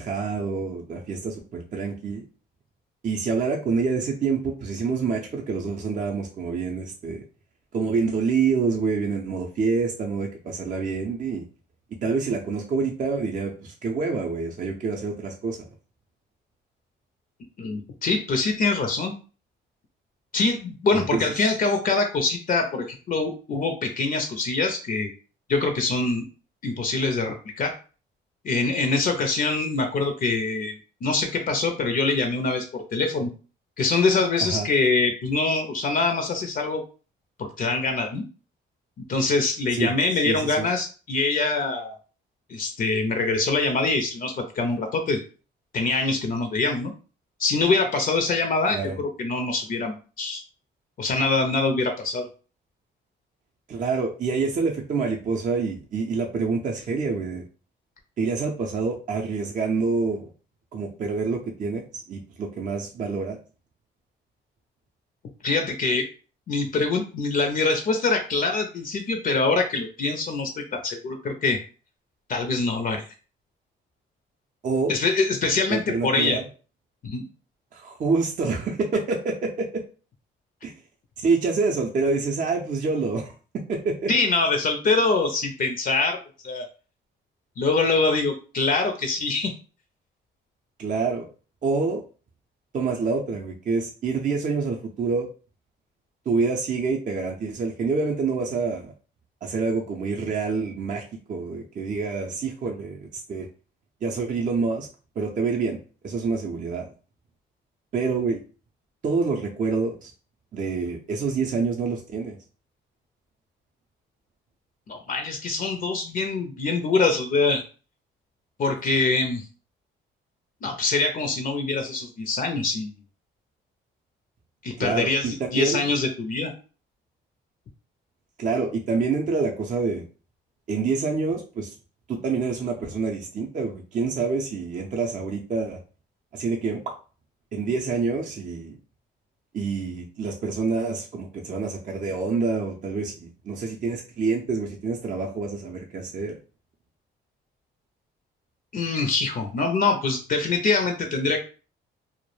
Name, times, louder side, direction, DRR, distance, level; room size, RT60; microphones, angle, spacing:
voice 1, 0.0-2.3 3.0-7.2 7.7-11.4 12.0-15.7 20.9-21.3 34.4-34.7 39.7-39.9 40.2-40.7 48.7-49.0 53.7-57.5 58.2-60.3 60.7-63.4 74.6-74.9 75.7-76.4 77.7-79.7 80.6-80.7 81.2-83.3 83.7-84.1 90.8-91.3 91.6-92.0 92.7-95.3 96.3-98.9 99.4-101.0 101.3-103.5 104.0-104.9 105.2-105.8 106.0-106.9 107.9-108.4 109.0-110.1 110.5-112.4 124.8-125.9 128.4-130.0 130.7-131.7 132.1-135.8 136.3-136.8 137.5-138.8 139.5-146.4, right 4 dB, 40° right, 0 dB, 0.5 m, -27 dB
voice 2, 17.6-19.1 20.3-25.1 25.5-26.2 26.6-27.7 28.4-30.7 31.0-33.3 33.8-36.8 37.4-38.3 39.1-41.9 42.5-45.2 45.7-46.9 47.4-50.4 51.0-52.3 65.4-66.1 66.5-71.6 72.3-73.0 74.9-76.4 77.0-77.3 84.1-86.7 87.6-89.5 114.9-117.6 118.6-119.4 120.6-122.9 124.6-126.5 148.7-151.4, left 3 dB, 45° left, 5 dB, 0.4 m, -24 dB
2.2 x 2.0 x 3.0 m, 0.36 s
cardioid pair, 90°, 20 cm